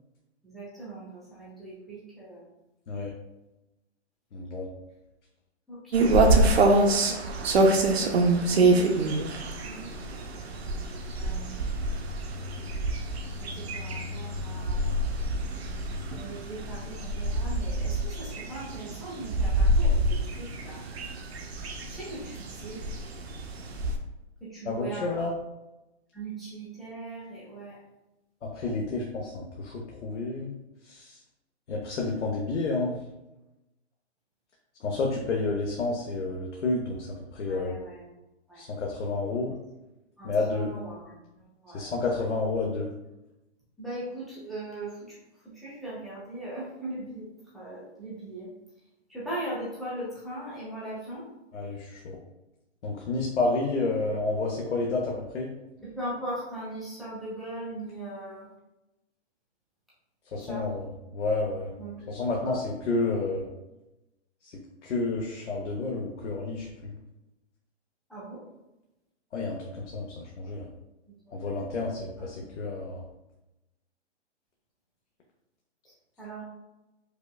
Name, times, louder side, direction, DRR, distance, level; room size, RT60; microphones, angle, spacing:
voice 1, 0.4-2.4 5.7-9.9 11.2-11.8 13.4-15.0 16.1-20.8 21.9-22.8 24.4-25.3 26.1-27.8 37.4-38.1 38.5-38.6 39.5-39.6 40.2-42.3 43.8-45.2 45.4-47.3 47.5-48.5 49.1-51.2 55.8-58.5 60.3-60.6 61.8-62.1 62.4-62.6 68.1-68.4 71.4-71.9 72.2-72.6 75.8-76.4, right 2 dB, ahead, -9 dB, 0.3 m, -40 dB
voice 2, 4.3-4.7 24.6-25.4 28.4-30.5 30.8-31.2 31.7-33.0 34.8-37.1 37.3-37.8 38.6-39.5 40.2-40.7 41.7-42.9 51.5-52.2 52.8-55.5 60.3-61.7 62.1-63.5 64.4-66.9 69.3-70.7 71.3-73.0, left 3 dB, 80° left, -1 dB, 0.8 m, -30 dB
sound 1, 5.9-24.0, right 2 dB, 60° right, 0.6 m, -26 dB
5.0 x 2.1 x 2.3 m, 0.95 s
hypercardioid pair, 175°, 35 cm